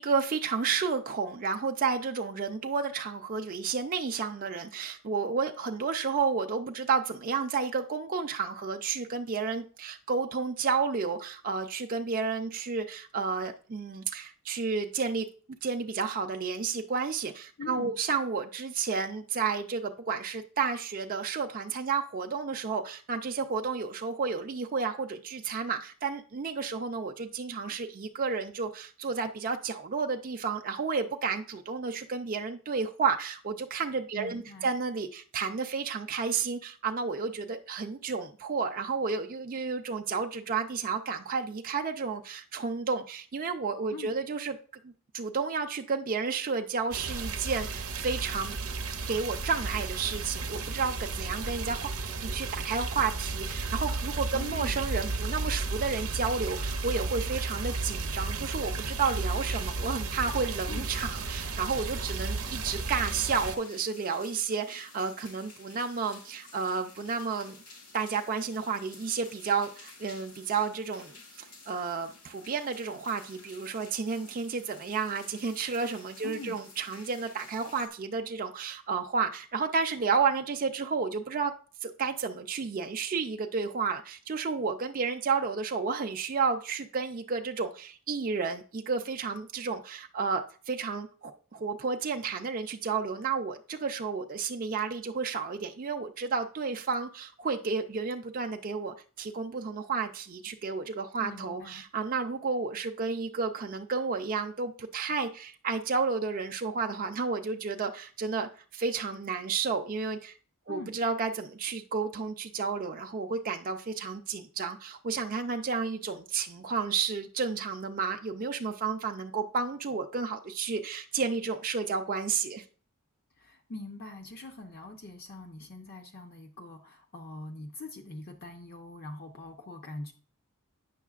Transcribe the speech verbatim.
个非常社恐，然后在这种人多的场合有一些内向的人。我我很多时候我都不知道怎么样在一个公共场合去跟别人沟通交流，呃，去跟别人去呃，嗯，去建立建立比较好的联系关系。那我嗯。像我之前在这个不管是大学的社团参加活动的时候，那这些活动有时候会有例会啊，或者聚餐嘛。但那个时候呢，我就经常是一个人就坐在比较角落的地方，然后我也不敢主动地去跟别人对话，我就看着别人明白。在那里谈得非常开心，啊，那我又觉得很窘迫，然后我又又又有种脚趾抓地想要赶快离开的这种冲动。因为我我觉嗯。得就是跟主动要去跟别人社交是一件非常给我障碍的事情，我不知道跟怎样跟人家话去打开话题。然后如果跟陌生人不那么熟的人交流，我也会非常地紧张，就是我不知道聊什么，我很怕会冷嗯。场，然后我就只能一直尬笑，或者是聊一些，呃，可能不那么呃，不那么大家关心的话题，一些比较嗯，比较这种，呃，普遍的这种话题，比如说今天天气怎么样啊，今天吃了什么，就是这种嗯。常见的打开话题的这种，呃，话。然后但是聊完了这些之后，我就不知道怎该怎么去延续一个对话了。就是我跟别人交流的时候，我很需要去跟一个这种 E 人，一个非常这种呃，非常活活泼健谈的人去交流，那我这个时候我的心理压力就会少一点。因为我知道对方会给源源不断地给我提供不同的话题，去给我这个话头。明白。啊，那如果我是跟一个可能跟我一样都不太爱交流的人说话的话，那我就觉得真的非常难受。因为我不嗯。知道该怎么去沟通、去交流，然后我会感到非常紧张。我想看看这样一种情况是正常的吗？有没有什么方法能够帮助我更好地去建立这种社交关系？明白，其实很了解像你现在这样的一个呃，你自己的一个担忧，然后包括感觉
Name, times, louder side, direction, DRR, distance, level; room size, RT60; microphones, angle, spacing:
voice 1, 0.0-15.3 15.6-44.6 44.8-48.6 49.1-51.9 52.2-67.6 67.9-81.5 81.8-110.3 110.7-122.6, right 5 dB, 40° right, 4 dB, 0.4 m, -31 dB
voice 2, 17.6-18.0 34.1-34.7 43.9-44.1 54.3-54.8 60.7-60.9 76.2-76.6 101.2-101.8 110.7-110.9 123.4-130.1, left 2 dB, 45° left, 5 dB, 0.6 m, -43 dB
Hong Kong Chi Lin nunnery waterpond, 46.9-63.6, right 3 dB, 70° right, 0.7 m, -33 dB
sound 1, 59.0-77.9, left 3 dB, 75° left, 2.0 m, -52 dB
9.1 x 6.4 x 2.4 m, 0.40 s
head